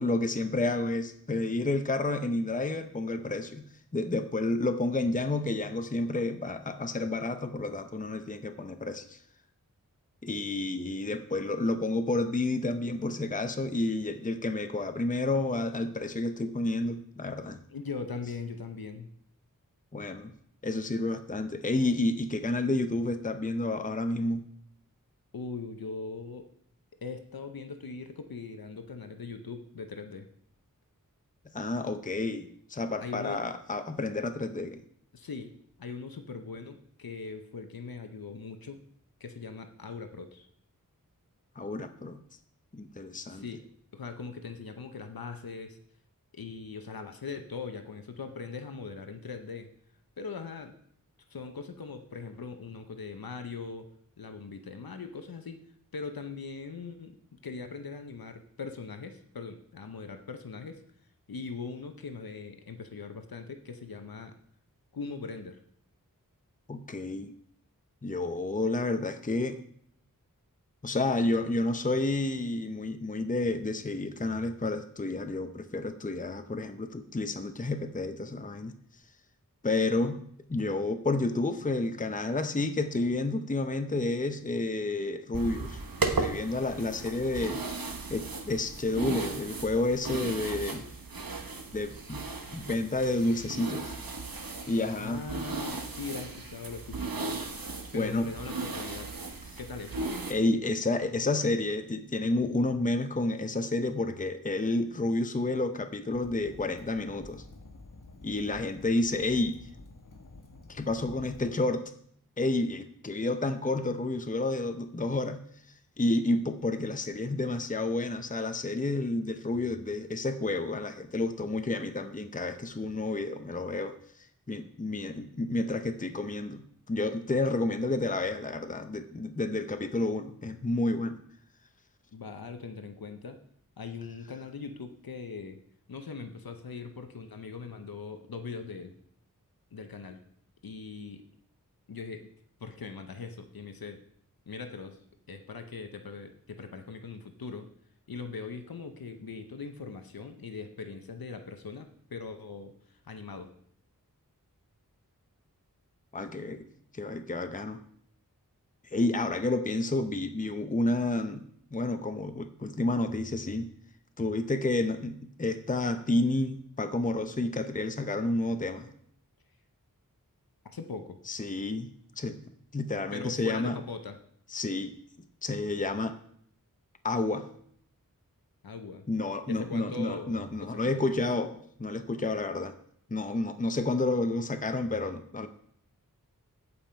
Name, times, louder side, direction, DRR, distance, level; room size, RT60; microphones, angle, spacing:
voice 1, 0.0-3.6 3.9-9.2 10.2-17.6 19.9-20.3 20.6-24.5 31.5-34.8 41.6-42.2 42.7-43.4 66.7-67.3 68.0-69.6 70.8-78.8 79.6-80.2 80.5-87.6 88.1-90.9 91.7-92.2 92.5-93.9 94.7-95.2 97.9-98.3 100.3-107.4 108.2-109.6 110.7-111.9 112.4-115.4 116.0-124.0 124.5-131.2 156.1-156.7 156.9-157.8 158.9-161.4 161.7-163.7 164.2-168.9 171.3-171.9 172.2-172.4 172.7-173.8 174.5-175.0 175.4-176.1 177.0-177.5 179.1-182.7 183.1-185.5, left 2 dB, 25° left, 8 dB, 0.7 m, -30 dB
voice 2, 17.7-19.1 25.3-26.5 27.0-30.3 33.0-33.5 35.1-35.5 35.8-38.8 39.2-40.5 43.3-43.7 43.9-45.8 46.3-49.7 50.2-50.8 51.3-53.9 54.2-55.6 55.9-60.8 61.3-64.3 64.9-65.6 95.0-97.4 97.9-99.1 99.6-100.0 132.1-133.4 133.8-135.6 135.9-138.9 139.7-140.2 140.6-141.2 141.9-142.3 142.6-144.0 144.5-145.0 145.3-147.7 148.1-153.5 170.6-171.2 173.1-174.2 178.6-179.0 179.5-181.0, left 4 dB, 85° left, 7 dB, 0.8 m, -40 dB
Brushing Hair, 85.3-100.3, right 3 dB, 75° right, 1.2 m, -36 dB
Fire, 106.1-111.5, left 2 dB, 60° left, 1.3 m, -50 dB
14.5 x 5.4 x 4.4 m, 0.65 s
wide cardioid pair, 45°, 35 cm